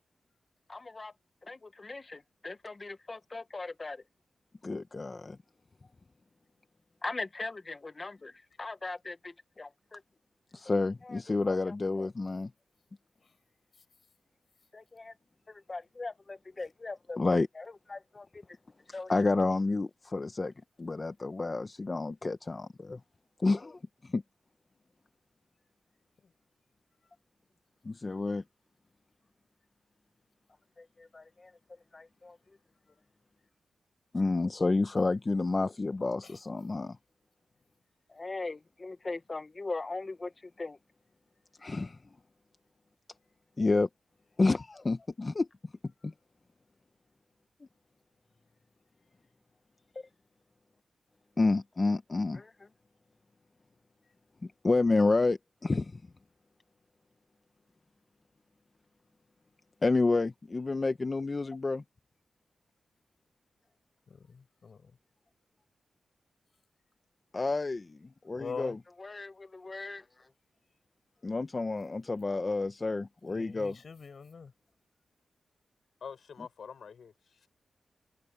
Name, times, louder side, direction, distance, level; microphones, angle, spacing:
voice 1, 0.7-1.1 1.5-4.0 4.6-5.4 7.0-10.0 10.5-12.5 14.7-15.1 15.5-18.4 18.9-20.5 20.8-23.0 23.4-24.2 27.8-28.4 30.8-31.5 31.9-32.4 34.1-37.0 38.1-40.8 41.6-42.0 43.6-43.9 44.4-45.5 46.0-46.1 51.4-52.7 54.4-56.0 59.8-61.8 67.3-70.3 71.2-73.8, left 3 dB, 30° left, 0.7 m, -31 dB
voice 2, 64.1-64.9 68.4-68.8 73.2-74.5, left 5 dB, 55° left, 5.3 m, -43 dB
voice 3, 76.0-77.5, left 6 dB, 75° left, 5.6 m, -46 dB
wide cardioid pair, 105°, 0 cm